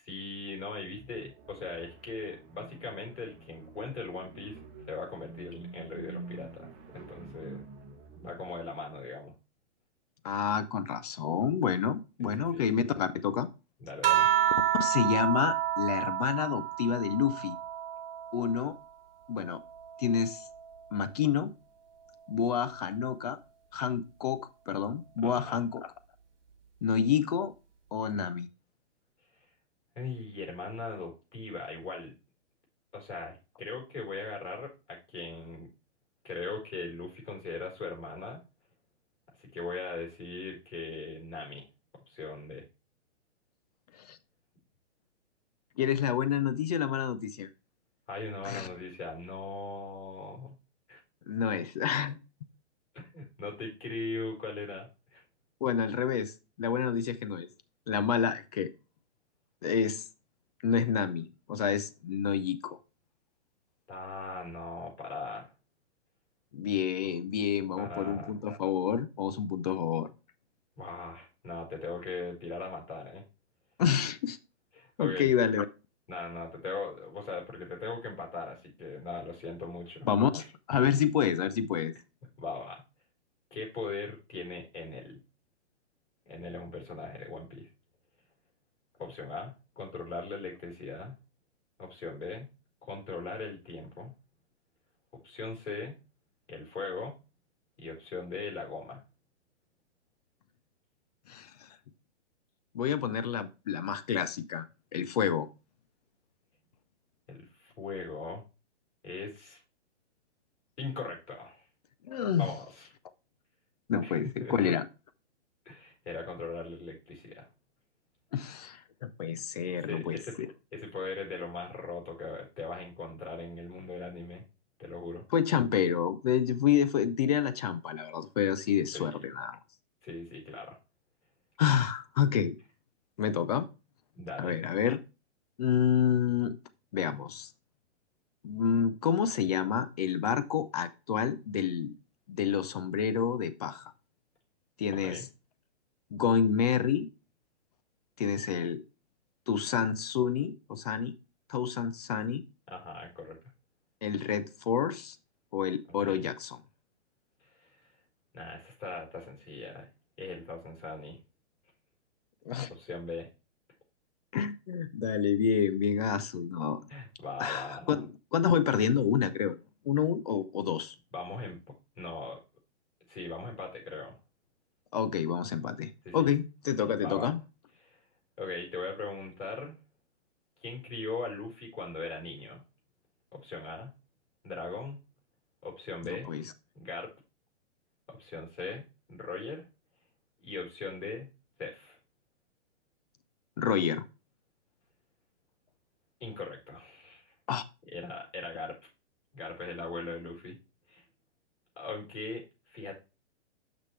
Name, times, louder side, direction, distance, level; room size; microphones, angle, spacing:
voice 1, 0.0-7.6 8.2-9.3 12.2-12.6 13.8-14.3 25.2-25.6 30.0-32.1 32.9-35.7 36.2-38.4 39.4-41.7 42.1-42.6 48.1-50.5 50.9-51.0 52.9-55.2 63.9-65.5 67.8-68.3 70.8-73.2 74.8-75.3 76.1-80.1 82.4-82.8 83.5-85.2 86.3-87.7 89.0-91.2 91.8-92.5 92.8-94.1 95.2-96.0 96.5-97.2 97.8-99.0 107.3-108.4 109.0-109.6 110.8-111.6 112.4-112.9 114.0-114.7 115.6-117.5 119.8-120.4 120.7-124.4 124.8-125.2 128.9-129.1 130.0-130.8 134.1-134.5 145.0-145.3 152.7-153.4 155.9-156.2 157.6-157.7 158.3-159.9 160.2-161.2 162.7-163.3 166.9-167.9 171.1-171.6 172.0-172.4 173.1-174.2 176.0-176.3 177.0-177.3 177.8-178.0 178.4-179.7 180.6-182.6 183.3-183.9 184.4-185.0 185.6-186.3 186.7-187.1 188.1-188.8 189.1-189.6 190.4-191.3 191.6-192.0 196.2-197.3 197.8-198.7 199.3-200.6 200.9-201.0 201.8-202.9, left 4 dB, 75° left, 4.3 m, -40 dB
sound 1, 0.9-8.6, right 3 dB, 20° right, 1.2 m, -47 dB
voice 2, 10.2-13.5 14.8-17.6 18.3-18.8 19.3-19.6 20.0-20.4 20.9-21.5 22.3-23.4 23.7-25.9 26.8-27.5 27.9-28.5 43.9-44.2 45.8-47.5 48.4-48.7 51.3-52.2 55.6-57.5 57.9-58.7 59.6-60.0 60.6-62.8 66.5-70.1 73.8-74.4 75.0-75.6 80.0-81.9 101.3-101.5 102.7-104.7 104.9-105.5 112.0-112.5 113.9-114.9 118.3-120.5 125.3-129.6 131.6-132.6 133.2-133.7 134.4-135.0 135.6-136.6 136.9-137.5 138.4-141.9 142.3-143.9 144.8-145.2 146.1-147.1 148.2-148.8 149.5-151.1 151.5-152.4 154.0-155.2 155.5-156.6 162.5-162.7 164.3-166.8 167.4-169.6 169.9-170.9 174.9-177.4 186.0-186.4 193.6-194.0 197.5-197.6, left 8 dB, 35° left, 0.5 m, -29 dB
sound 2, 14.0-18.8 19.3-21.0 22.2-22.7, right 11 dB, 55° right, 1.4 m, -31 dB
6.4 x 6.0 x 3.2 m
hypercardioid pair, 150°, 35 cm